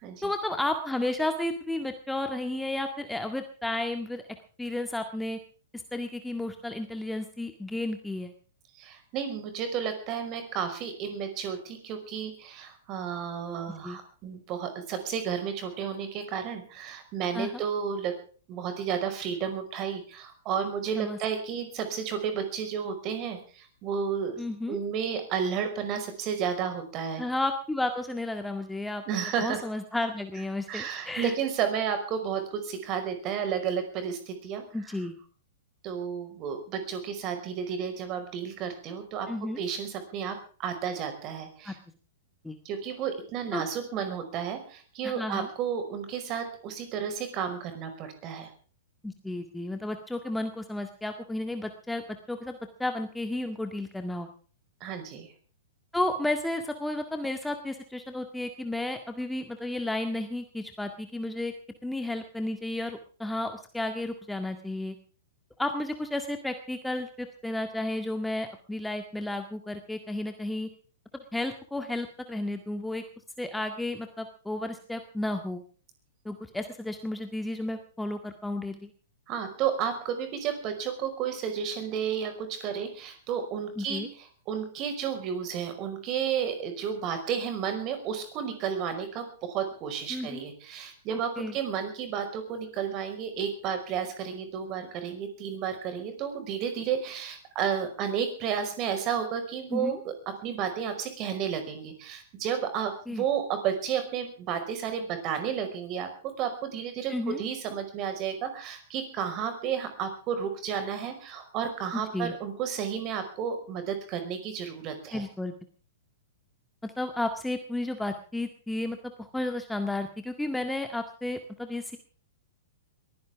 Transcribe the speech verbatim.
हाँ तो जी। मतलब आप हमेशा से इतनी मैच्योर रही हैं या फिर अ, विद टाइम, विद एक्सपीरियंस आपने इस तरीके की इमोशनल इंटेलिजेंसी गेन की है? नहीं, मुझे तो लगता है मैं काफ़ी इमैच्योर थी, क्योंकि अ, जी। बहुत सबसे घर में छोटे होने के कारण हाँ, मैंने हाँ। तो लग बहुत ही ज़्यादा फ्रीडम उठाई, और मुझे समझ लगता है कि सबसे छोटे बच्चे जो होते हैं, वो हुँ, हुँ। उनमें अल्हड़पना सबसे ज़्यादा होता है। हाँ, आपकी बातों से नहीं लग रहा मुझे, आप मतलब बहुत समझदार लग रही हैं मुझे। लेकिन समय आपको बहुत कुछ सिखा देता है, अलग-अलग परिस्थितियाँ। जी। तो वो बच्चों के साथ धीरे-धीरे जब आप डील करते हो, तो हुँ, आपको हुँ। पेशेंस अपने आप आता जाता है। आता जी। क्योंकि वो इतना तो नाजुक मन होता है कि वो हाँ, हाँ। आपको उनके साथ उसी तरह से काम करना पड़ता है। जी, जी, मतलब बच्चों के मन को समझ के आपको कहीं न कहीं बच्चा बच्चों के साथ बच्चा बन के ही उनको डील करना होता है। हाँ जी। तो वैसे सपोज़ मतलब मेरे साथ ये सिचुएशन होती है कि मैं अभी भी मतलब ये लाइन नहीं खींच पाती कि मुझे कितनी हेल्प करनी चाहिए और कहाँ उसके आगे रुक जाना चाहिए। तो आप मुझे कुछ ऐसे प्रैक्टिकल टिप्स देना चाहें जो मैं अपनी लाइफ़ में लागू करके कहीं न कहीं मतलब हेल्प को हेल्प तक रहने दूँ, वो एक उससे आगे मतलब ओवर स्टेप ना हो। तो कुछ ऐसे सजेशन मुझे दीजिए जो मैं फॉलो कर पाऊँ डेली? हाँ, तो आप कभी भी जब बच्चों को कोई सजेशन दें या कुछ करें, तो उनकी जी। उनके जो व्यूज़ हैं, उनके जो बातें हैं मन में, उसको निकलवाने का बहुत कोशिश हुँ, हुँ। करिए। जब आप ओके। उनके मन की बातों को निकलवाएँगे, एक बार प्रयास करेंगे, दो बार करेंगे, तीन बार करेंगे, तो वो धीरे-धीरे अ, अनेक प्रयास में ऐसा होगा कि हुँ, वो हुँ। अपनी बातें आपसे कहने लगेंगे। जब आप ओके। वो अ, बच्चे अपने बातें सारे बताने लगेंगे आपको, तो आपको धीरे-धीरे हुँ, खुद हुँ। ही समझ में आ जाएगा कि कहाँ पे ह आपको रुक जाना है, और कहाँ पर जी, उनको सही में आपको मदद करने की ज़रूरत है। बिल्कुल, बिल्कुल। मतलब आपसे पूरी जो बातचीत थी मतलब बहुत ज़्यादा शानदार थी क्योंकि मैंने आपसे मतलब ये सीख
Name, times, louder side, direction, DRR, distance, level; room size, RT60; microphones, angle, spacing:
voice 1, 0.2-4.2 4.6-5.4 5.7-8.3 13.8-14.0 17.3-17.5 21.0-21.2 24.4-24.8 27.2-29.0 29.4-31.3 34.7-35.2 39.3-39.6 41.6-41.7 42.4-42.6 43.5-43.6 45.0-45.5 49.0-54.3 55.9-61.5 61.8-65.0 65.6-70.7 71.3-73.0 73.4-75.6 76.3-78.9 83.8-84.1 90.1-90.4 91.4-91.5 99.7-100.0 103.1-103.2 107.1-107.4 111.9-112.3 115.1-115.5 116.8-122.0, left 1 dB, 5° left, 6 dB, 1.9 m, -32 dB
voice 2, 8.8-18.1 18.5-27.2 29.1-29.6 30.7-34.9 35.8-39.3 39.6-41.8 42.7-48.5 54.8-55.3 79.3-106.1 106.4-115.2, right 7 dB, 35° right, 8 dB, 5.2 m, -32 dB
22.0 x 16.0 x 3.6 m, 0.41 s
figure-of-eight pair, 105°, 0 cm